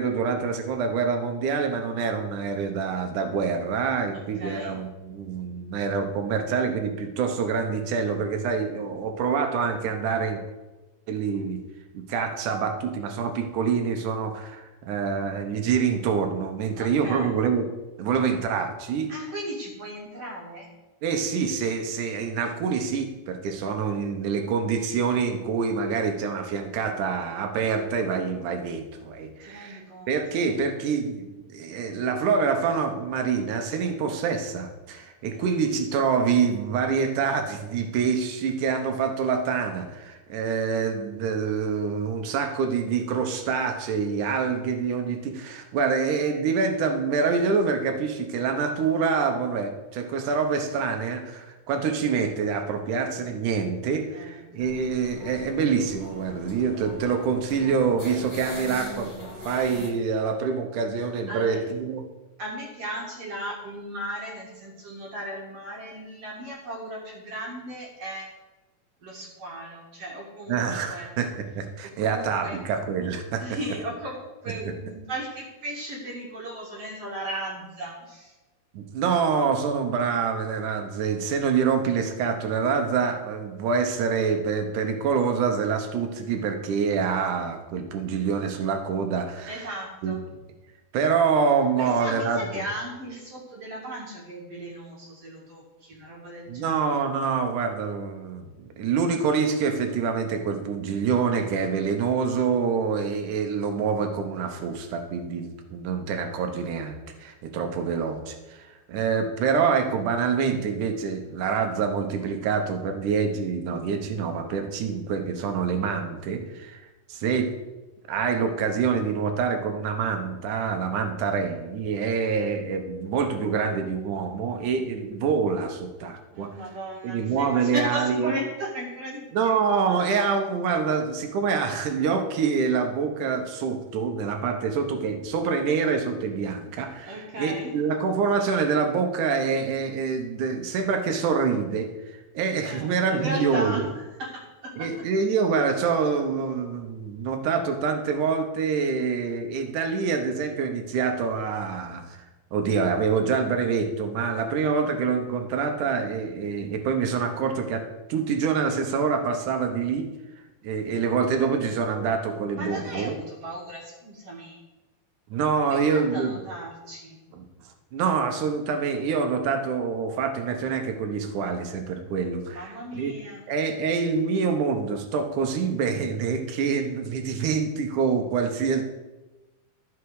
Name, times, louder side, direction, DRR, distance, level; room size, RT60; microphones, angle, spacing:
voice 1, 0.0-10.4 11.1-11.6 11.9-17.7 18.0-19.1 21.0-62.0 70.5-71.3 71.6-73.4 78.7-89.7 90.0-90.2 90.9-92.6 96.5-116.8 117.1-117.5 118.1-126.5 127.0-128.4 129.3-143.8 144.8-152.2 152.5-160.1 160.6-163.1 165.3-166.3 167.3-167.5 167.9-173.1 173.5-178.8, right 6 dB, 70° right, 6 dB, 2.2 m, -26 dB
voice 2, 4.1-4.8 16.7-17.4 19.1-20.7 29.4-30.5 35.3-35.6 54.1-54.5 61.3-61.6 62.4-68.3 69.0-71.1 72.0-72.6 73.4-78.3 89.5-90.2 91.7-96.9 126.3-129.6 132.4-132.5 137.0-137.7 142.6-144.9 162.5-164.6 165.6-167.2 172.5-173.4, right 1 dB, 50° right, -3 dB, 2.3 m, -36 dB
sound 1, 54.6-59.9, left 1 dB, 20° right, 0.4 m, -40 dB
13.0 x 6.2 x 4.8 m, 1.1 s
omnidirectional pair, 4.4 m